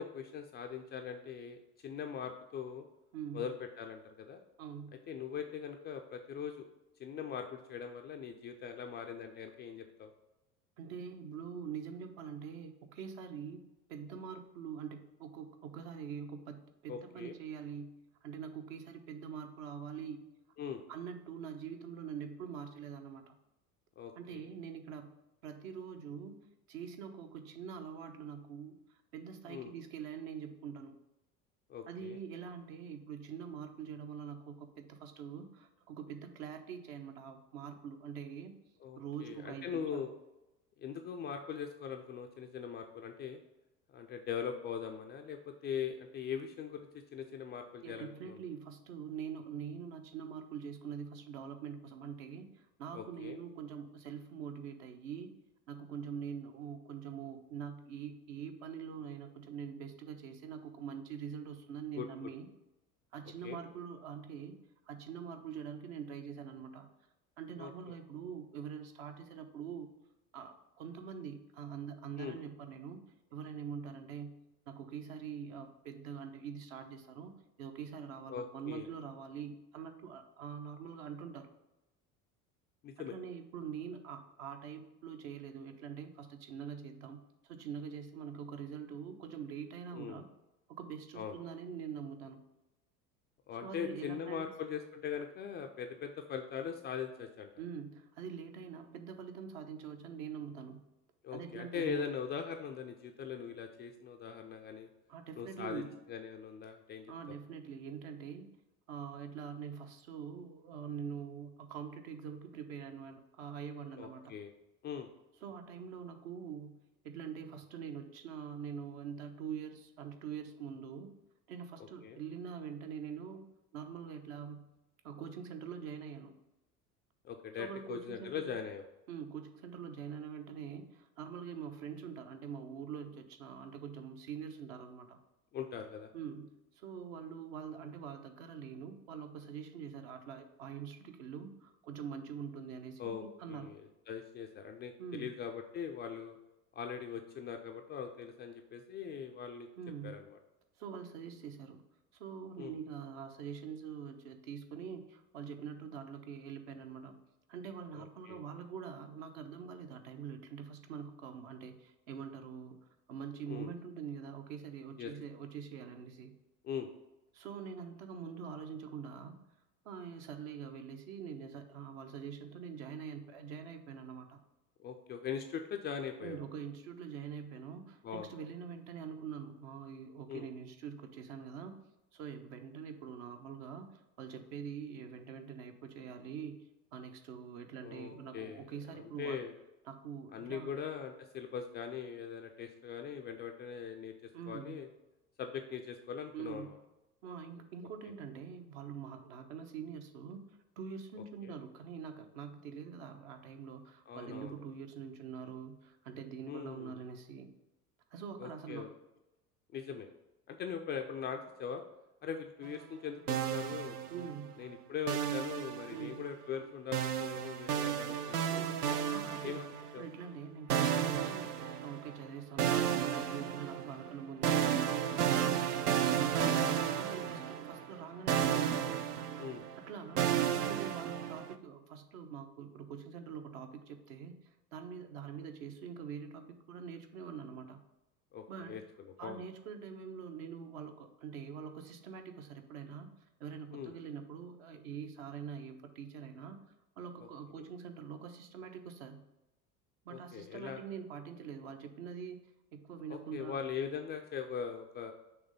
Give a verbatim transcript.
ఒక విషయం సాధించాలంటే చిన్న మార్పుతో హ్మ్. మొదలుపెట్టాలంటారు కదా! అవును. అయితే నువ్వైతే గనుక ప్రతిరోజు చిన్న మార్పులు చేయడం వల్ల నీ జీవితం ఎలా మారిందంటే గనుక ఏం జెప్తావు? అంటే ఇప్పుడు నిజం జెప్పాలంటే ఒకేసారి పెద్ద మార్పులు అంటే ఒకొక్ ఒక్కసారి ఒక పత్ పెద్ద ఓకే. పని చేయాలి. అంటే నాకు ఒకేసారి పెద్ద మార్పు రావాలి హ్మ్. అన్నట్టు నా జీవితంలో నన్నెప్పుడు మార్చలేదన్నమాట. అంటే ఓకే. నేనిక్కడ ప్రతిరోజు చేసిన ఒక ఒక చిన్న అలవాట్లు నాకు పెద్ద స్థాయికి హ్మ్. తీసుకెళ్ళాయని నేను జెప్పుకుంటాను. అది ఓకే. ఎలా అంటే ఇప్పుడు చిన్న మార్పులు చేయడం వల్ల నాకు ఒక పెద్ద ఫస్టు నాకొక పెద్ద క్లారిటీ ఇచ్చాయన్నమాట ఆ మార్పులు. అంటే ఓకే. రోజుకొక అంటే ఐదు నువ్వు నిమిషాలు ఎందుకు మార్పులు జేసుకోవాలనుకున్నావు? చిన్న చిన్న మార్పులు అంటే, అంటే డెవలప్ అవుదామనా? లేపోతే అంటే ఏ విషయం గురించి చిన్న చిన్న మార్పులు యాహ్! చేయాలనుకున్నావు డెఫినైట్‌లీ నువ్వు? ఫస్టు నేను నేను నా చిన్న మార్పులు చేసుకున్నది ఫస్ట్ డెవలప్‌మెంట్ కోసం. అంటే నాకు ఓకే. నేను కొంచెం సెల్ఫ్ మోటివేట్ అయ్యి, నాకు కొంచెం నేను కొంచెము నాకు ఏ ఏ పనిలోనైనా కొంచెం నేను బెస్ట్‌గా చేస్తే నాకొక మంచి రిజల్ట్ వస్తుందని నేను గుడ్. గుడ్. నమ్మి, ఆ చిన్న ఓకే. మార్పులు అంటే ఆ చిన్న మార్పులు చేయడానికి నేను ట్రై చేశాననమాట. అంటే ఓకే. నార్మల్‌గా ఇప్పుడు ఎవరైనా స్టార్ట్ చేసేటప్పుడు ఆహ్, కొంతమంది ఆహ్, అంద హ్మ్. అందరని చెప్పను నేను. ఎవరైనా ఏమంటారంటే నాకు ఒకేసారి ఆహ్, పెద్దగా అంటే ఇది స్టార్ట్ చేస్తాను. ఇది ఒకేసారి రావాలి. నాకు ఒక ఓకే. మంత్‌లో రావాలి అన్నట్టు ఆహ్, నార్మల్‌గా అంటుంటారు. నిజమే. అట్లనే ఇప్పుడు నేను ఆహ్, ఆ టైప్‌లో చేయలేదు. ఎట్లంటే ఫస్ట్ చిన్నగా చేద్దాం. సో, చిన్నగా చేస్తే మనకి ఒక రిజల్టు కొంచెం లేట్ అయినా గూడా హ్మ్. ఒక బెస్ట్ అవును. వస్తుందని నేను నమ్ముతాను. సో, అంటే అది ఎలా చిన్న ప్లాన్ చేస్ మార్పులు చేసుకుంటే గనక పెద్ద పెద్ద ఫలితాలు సాధించొచ్చంటారు. హ్మ్. అది లేట్ అయినా పెద్ద ఫలితం సాధించవచ్చని నేను నమ్ముతాను. ఓకే. అంటే అదెట్లంటే ఇప్పుడు ఏదైనా ఉదాహరణ ఉందా నీ జీవితంలో నువ్వు ఇలా చేసిన ఉదాహరణ గాని, ఆ! నువ్వు డెఫినైట్‌లీ ఉంది. సాధించింది గాని ఏమైనా ఉందా? అంటే ఏం ఆ! చెప్తావు? డెఫినైట్‌లీ. ఏంటంటే ఆహ్, ఇట్లా నేను ఫస్టు ఆహ్, నేను ఆ కాంపిటేటివ్ ఎగ్జామ్‌కి ప్రిపేర్ అయ్యాను ఆహ్, అయ్యేవాడినన్నమాట. ఓకే. హ్మ్. సో, ఆ టైంలో నాకు ఎట్లంటే ఫస్ట్ నేనొచ్చిన నేను ఎంత రెండు ఇయర్స్ అంటే రెండు ఇయర్స్ ముందు నేను ఫస్ట్ ఓకే. ఎళ్ళిన వెంటనే నేను నార్మల్‌గా ఇట్లా ఆహ్, కోచింగ్ సెంటర్‌లో జాయిన్ అయ్యాను. ఓకే. సో, అక్కడ డైరెక్ట్‌గా కోచింగ్ కోచింగ్ సెంటర్‌లో సెంటర్ జాయిన్ అయ్యావు. హ్మ్. కోచింగ్ సెంటర్‌లో జాయిన్ అయిన వెంటనే నార్మల్‌గా మా ఫ్రెండ్స్ ఉంటారు. అంటే మా ఊర్లో నుంచి వచ్చిన అంటే కొంచెం సీనియర్స్ ఉంటారన్నమాట. ఉంటారు కదా! హ్మ్. సో, వాళ్ళు వాళ్ళ అంటే వాళ్ళ దగ్గర లేను. వాళ్ళొక సజెషన్ చేశారు. అట్లా ఆ ఇన్‌స్టిట్యూట్‌కెళ్ళు కొంచెం మంచిగుంటుంది అనేసి ఓకే. అన్నారు. సజెస్ట్ చేశారు. అంటే నీకు హ్మ్. తెలీదు కాబట్టి వాళ్ళు ఆల్రెడీ వచ్చున్నారు కాబట్టి వాళ్ళకి తెలుసని చెప్పేసి వాళ్ళు నీకు హ్మ్. చెప్పారన్నమాట. సో, వాళ్ళు సజెస్ట్ చేశారు. సో, హ్మ్. నేనిక ఆ సజెషన్స్ చ తీసుకొని వాళ్ళు చెప్పినట్టు దాంట్లోకి ఎళ్ళిపోయాననమాట. అంటే వాళ్ళు ఓకే. నార్మల్‌గా వాళ్ళకి గూడా నాకర్థం కాలేదు ఆ టైంలో. ఎట్లంటే ఫస్ట్ మనకొక అంటే ఏమంటారు మంచి హ్మ్. మూవ్‌మెంట్ ఉంటుంది గదా! ఒకేసారి యెస్. వచ్చేసే వచ్చేసేయాలనేసి. హ్మ్. సో, నేనంతగా ముందు ఆలోచించకుండా ఆహ్, సర్లే ఇగ వెళ్ళేసి నేను స ఆహ్, వాళ్ళ సజెషన్‌తో నేను జాయిన్ అయ్యాను. జాయిన్ అయిపోయానన్నమాట. ఓకే. ఒక ఇన్‌స్టిట్యూట్‌లో జాయిన్ హ్మ్. అయిపోయావు. ఒక ఇన్‌స్టిట్యూట్‌లో జాయిన్ అయిపోయాను. నెక్స్ట్ బావుంది. వెళ్ళిన వెంటనే అనుకున్నాను. ఆహ్, ఈ ఓకే. హ్మ్. నేను ఇన్‌స్టిట్యూట్‌కొచ్చేసాను గదా! సో, వెంటనే ఇప్పుడు నార్మల్‌గా వాళ్ళు చెప్పేది వెంట వెంటనే అయిపోచేయాలి. ఆహ్, నెక్స్టు ఎట్లంటే ఇప్పుడు ఓకే. నాకు ఒకేసారి ఇప్పుడు అంటే వ నాకు అన్నీ ఎట్లా గూడా అంటే సిలబస్ గాని, ఏదైనా టెస్ట్ గాని వెంట వెంటనే హ్మ్. నేర్చేసుకోవాలి. సబ్జెక్ట్ నేర్చేసుకోవాలి హ్మ్. అనుకున్నావన్నమాట. ఆ! ఇంక్ ఓకే. ఇంకోటేంటంటే వాళ్ళు మా నాకన్నా సీనియర్సు రెండు ఇయర్స్ నుంచి ఓకే. ఉన్నారు. కానీ నాకు నాకు తెలీదు కదా! ఆ టైంలో వాళ్ళెందుకు అవునవును. రెండు ఇయర్స్ నుంచున్నారు, అంటే దేనివల్ల హ్మ్. ఉన్నారనేసి. సో, అక్కడ ఓకే. అసలు నాకు నిజమే. అంటే నువ్వు ఎప్పుడన్నా ఆలోచించావా? అరే! వీళ్ళు రెండు ఇయర్స్ నుంచి ఎందుకుంటున్నారు? హ్మ్. నేనిప్పుడే వచ్చాను. మరి నేను హ్మ్. కూడా రెండు ఇయర్స్ ఉండాల్సిందేమో వీళ్ళ దగ్గర అని ఆ! అంటే ఏం ఆలోచించావు? ఇప్పుడెట్లంటే నేను ఫస్ట్ ఓకే. చదివేస్తాను. నాకు వాళ్ళకన్నా ముందే అని నేను ఫస్ట్ ఫస్ట్‌లో రాంగానే అనుకున్నాననమాట. హ్మ్. అట్లా ఇప్పుడు నేను వాళ్ళొక టాపిక్ ఫస్ట్‌లో మాకు ఇప్పుడు కోచింగ్ సెంటర్‌లో ఒక టాపిక్ చెప్తే దాని మీద దాని మీద చేస్తూ ఇంకా వేరే టాపిక్ కూడా నేర్చుకునేవాడిననమాట. ఓకే. బట్ నేర్చుకున్నావు. ఆ బావుంది. నేర్చుకునే టైంలో నేను వాళ్ళొక అంటే వాళ్ళొక సిస్టమాటిక్ వస్తారు ఎప్పుడైనా. ఎవరైనా హ్మ్. కొత్తగెళ్ళినప్పుడు ఆహ్, ఏ సారైనా, ఏ ఫర్ టీచర్ అయినా వాళ్ళొక కో ఓకే. కోచింగ్ సెంటర్‌లో ఒక సిస్టమాటిక్ వస్తారు. బట్ ఆ ఓకే. ఎలా? సిస్టమాటిక్ నేను పాటించలేదు. వాళ్ళు చెప్పినది ఎక్కువ ఓకే. వినకుండా వాళ్ళు ఏ విధంగా చె ఒక ఒక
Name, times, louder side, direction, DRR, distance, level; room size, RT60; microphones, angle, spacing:
voice 1, 0.0-2.9 3.3-4.4 5.1-6.7 7.0-10.1 16.9-17.4 20.6-20.8 24.0-24.5 29.5-29.7 31.7-32.2 38.8-40.1 40.8-43.4 43.9-48.4 52.9-53.4 62.0-62.1 63.4-63.6 67.6-68.0 72.2-72.4 78.3-78.9 82.8-83.2 89.9-90.2 91.1-91.4 93.5-97.5 101.2-104.9 105.3-105.8 106.1-107.1 114.0-114.5 114.8-115.1 121.8-122.2 127.2-128.8 135.5-136.1 143.0-143.8 144.1-146.4 146.7-149.7 150.0-150.4 152.6-152.7 157.9-158.4 163.5-163.7 165.0-165.1 166.6-166.9 174.8-176.4 178.0-178.3 180.3-180.5 187.8-189.5 190.3-194.9 195.4-196.7 201.4-201.6 204.1-204.6 206.5-207.0 208.4-208.9 209.7-210.1 210.5-211.8 212.2-214.0 214.6-219.0 219.4-220.0 226.4-226.8 229.4-229.6 238.3-239.4 243.7-243.9 247.2-247.3 247.5-247.7 250.1-250.8 253.1-255.1, left 7 dB, 25° left, 4 dB, 0.3 m, -41 dB
voice 2, 3.1-3.5 4.6-5.0 10.8-13.6 13.9-20.3 20.9-23.4 24.2-25.1 25.4-26.4 26.7-28.8 29.1-30.9 31.9-38.6 39.0-40.0 47.8-55.3 55.7-62.5 63.1-64.6 64.9-66.9 67.4-69.9 70.3-73.0 73.3-74.3 74.7-77.3 77.6-81.5 83.0-90.3 90.7-92.4 93.6-94.5 97.6-100.8 101.3-102.1 105.1-106.0 107.1-108.5 108.9-114.4 115.4-116.8 117.0-121.1 121.5-123.4 123.7-124.7 125.0-126.3 127.6-128.5 129.1-135.2 136.1-143.7 145.0-145.3 149.8-150.2 150.8-151.8 152.2-157.2 157.5-162.8 163.1-166.3 167.3-169.4 169.8-174.4 176.2-181.8 182.1-186.6 186.9-189.4 189.9-190.7 194.3-194.8 196.3-196.8 197.2-200.4 200.8-207.5 208.1-208.9 214.1-214.5 215.9-216.2 218.5-219.6 220.0-221.5 221.8-229.0 229.7-237.8 238.5-238.8 239.2-246.6 247.0-249.2 250.0-252.4 252.7-253.6, right 7 dB, 60° right, 6 dB, 0.9 m, -44 dB
Synth All is Good Jingle, 213.3-214.5 215.1-216.3 216.9-220.0 220.7-222.2 222.6-228.0 228.3-231.5, right 9 dB, 80° right, 0.6 m, -33 dB
6.1 x 3.2 x 5.1 m, 0.97 s
figure-of-eight pair, 70°, 46 cm